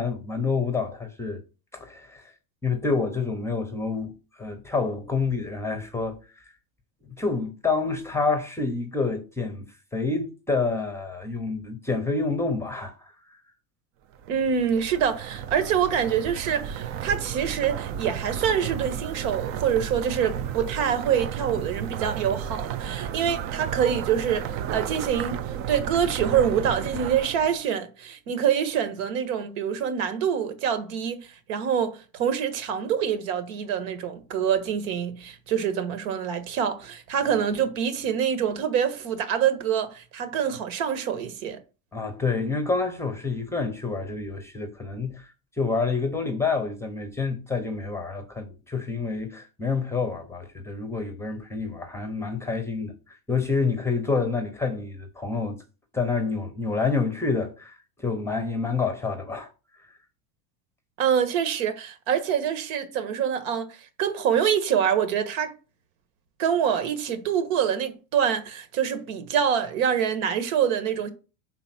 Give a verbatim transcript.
蛮多舞蹈它是，因为对我这种没有什么舞呃跳舞功底的人来说，就当它是一个减肥的用减肥运动吧。嗯，是的，而且我感觉就是它其实也还算是对新手或者说就是不太会跳舞的人比较友好的，因为它可以就是呃进行对歌曲或者舞蹈进行一些筛选，你可以选择那种比如说难度较低，然后同时强度也比较低的那种歌进行就是怎么说呢来跳，它可能就比起那种特别复杂的歌，它更好上手一些。啊，对，因为刚开始我是一个人去玩这个游戏的，可能就玩了一个多礼拜，我就再没现再就没玩了，可就是因为没人陪我玩吧。我觉得如果有个人陪你玩，还蛮开心的，尤其是你可以坐在那里看你的朋友在那儿扭扭来扭去的，就蛮也蛮搞笑的吧。嗯，确实，而且就是怎么说呢，嗯，跟朋友一起玩儿我觉得他跟我一起度过了那段就是比较让人难受的那种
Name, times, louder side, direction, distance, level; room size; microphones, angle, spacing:
voice 1, 0.0-1.4 1.7-2.3 2.6-4.1 4.4-6.4 7.0-9.7 9.9-13.4 41.9-45.3 45.6-55.6 55.9-59.5 59.9-60.0, left 4 dB, 5° left, 0.8 m, -28 dB
sound 1, 14.1-27.6, right 9 dB, 35° right, 0.4 m, -33 dB
voice 2, 14.3-41.6 61.0-65.5 66.4-71.1, right 8 dB, 70° right, 1.5 m, -25 dB
5.3 x 4.0 x 5.9 m
supercardioid pair, 150°, 42 cm